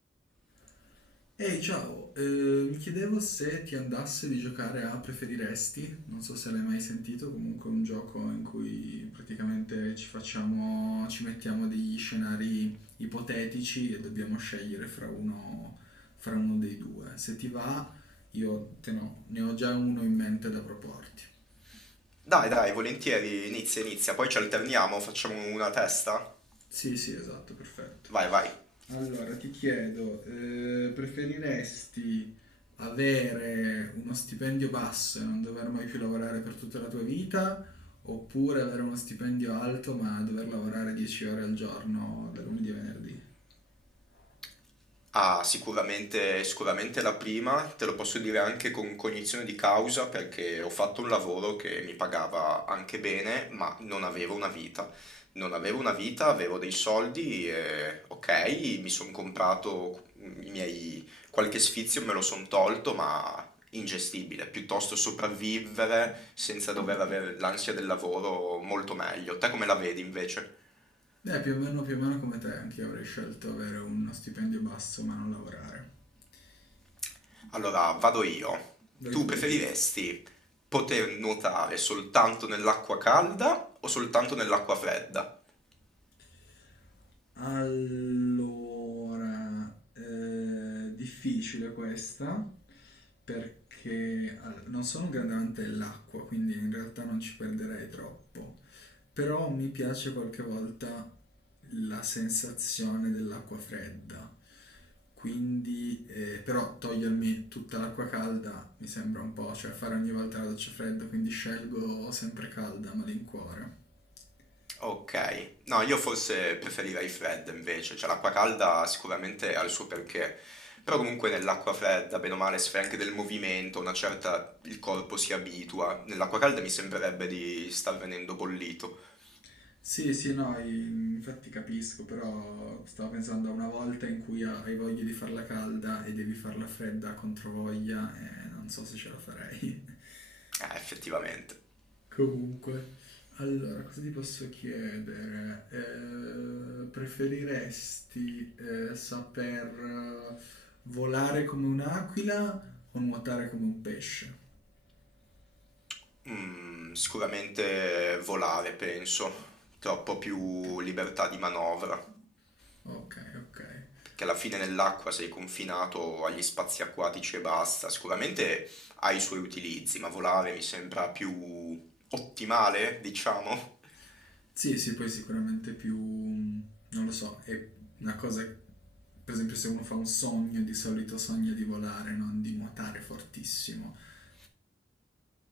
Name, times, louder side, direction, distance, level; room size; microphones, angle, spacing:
voice 1, 1.4-21.3 26.7-28.5 28.9-43.3 44.1-44.3 71.2-75.9 76.3-76.7 79.0-79.6 86.3-86.8 87.4-101.1 101.6-104.9 105.2-113.7 129.4-141.1 142.1-154.4 160.4-160.8 162.8-164.2 173.9-176.6 176.9-178.5 179.3-184.5, equal, 65° left, 1.8 m, -35 dB
voice 2, 22.3-26.3 28.1-28.5 45.1-63.5 63.7-70.4 77.4-78.7 79.1-80.2 80.7-85.3 114.8-129.1 140.6-141.4 156.3-159.5 159.8-162.0 164.2-171.8 172.1-173.7, equal, 5° left, 2.0 m, -31 dB
8.0 x 5.0 x 6.9 m
head